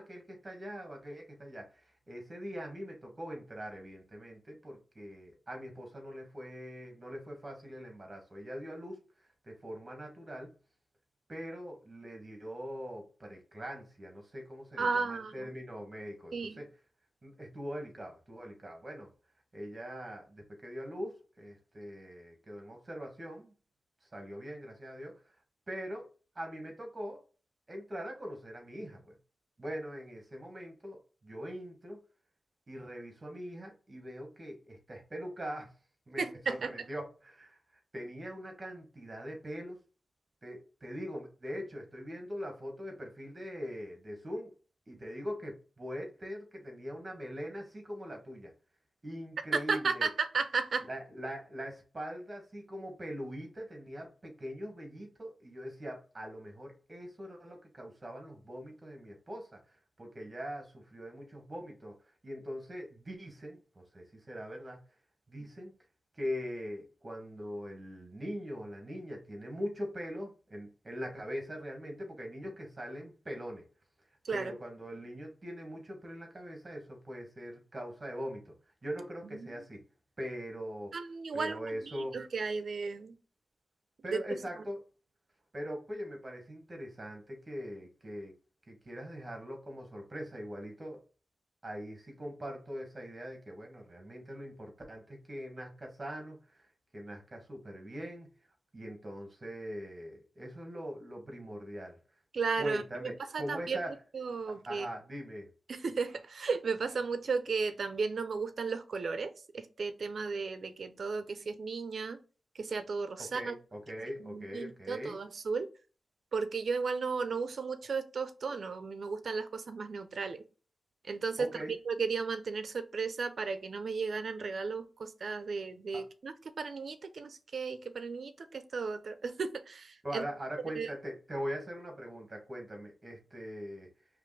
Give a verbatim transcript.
aquel que está allá o aquella que está allá. Ese día a mí me tocó entrar, evidentemente, porque a mi esposa no le fue, no le fue fácil el embarazo. Ella dio a luz de forma natural, pero le dio preeclampsia, no sé cómo se le llama en Ah, términos médicos. sí. Entonces, estuvo delicado, estuvo delicado. Bueno, ella, después que dio a luz, este, quedó en observación, salió bien, gracias a Dios, pero a mí me tocó entrar a conocer a mi hija, pues. Bueno, en ese momento yo entro y reviso a mi hija y veo que está espelucada, me, me sorprendió. Tenía una cantidad de pelos, te, te digo, de hecho, estoy viendo la foto de perfil de, de Zoom y te digo que puede ser que tenía una melena así como la tuya. Increíble. La, la, la espalda así como peluita, tenía pequeños vellitos y yo decía, a lo mejor eso era lo que causaban los vómitos de mi esposa, porque ella sufrió de muchos vómitos. Y entonces dicen, no sé si será verdad, dicen que cuando el niño o la niña tiene mucho pelo en, en la cabeza realmente, porque hay niños que salen pelones, pero Claro. cuando el niño tiene mucho pelo en la cabeza, eso puede ser causa de vómito. Yo no creo que sea así, pero, Son igual pero unos mitos eso, que hay de, de pero personas. exacto, pero oye, me parece interesante que, que, que quieras dejarlo como sorpresa. Igualito, ahí sí comparto esa idea de que, bueno, realmente lo importante es que nazca sano, que nazca súper bien, y entonces eso es lo, lo primordial. Claro, y me Cuéntame, pasa ¿cómo también esa? mucho que Ajá, dime. me pasa mucho que también no me gustan los colores, este tema de, de que todo, que si es niña, que sea todo Ok, rosado, ok, que si es ok, ok. niñito, todo azul, porque yo igual no, no uso mucho estos tonos, a mí me gustan las cosas más neutrales. Entonces Ok. también lo quería mantener sorpresa para que no me llegaran regalos, cosas de, de Ah, que no es que para niñita, que no sé qué, y que para niñito, que esto otro. ahora, ahora Entonces, cuéntate, te voy a hacer una pregunta. Cuéntame, este,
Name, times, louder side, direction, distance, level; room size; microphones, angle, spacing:
voice 1, 0.0-10.5 11.3-16.7 17.2-19.1 19.5-23.5 24.1-25.2 25.7-26.1 26.4-27.2 27.7-29.2 29.6-32.0 32.7-35.7 36.1-37.6 37.9-39.8 40.4-44.5 44.9-48.5 49.0-50.1 50.8-59.6 60.0-62.0 62.2-64.8 65.3-65.7 66.1-73.7 74.3-78.5 78.8-79.8 80.2-80.9 81.3-82.2 84.0-84.8 85.5-88.3 88.7-91.0 91.6-98.3 98.7-102.0 102.6-104.0 104.5-105.5 113.2-115.2 121.4-121.7 125.9-126.0 130.0-133.9, equal, 30° right, 1.7 m, -42 dB
voice 2, 14.8-15.5 16.3-16.6 36.2-36.7 49.5-50.9 74.2-74.5 79.3-79.5 80.9-81.6 82.1-83.1 84.1-84.2 102.3-103.8 104.1-104.9 105.7-112.2 112.6-113.5 114.2-115.7 116.3-120.4 121.0-130.2 130.7-130.9, right 4 dB, 70° right, 0.6 m, -34 dB
5.0 x 3.1 x 3.4 m
wide cardioid pair, 120°, 0 cm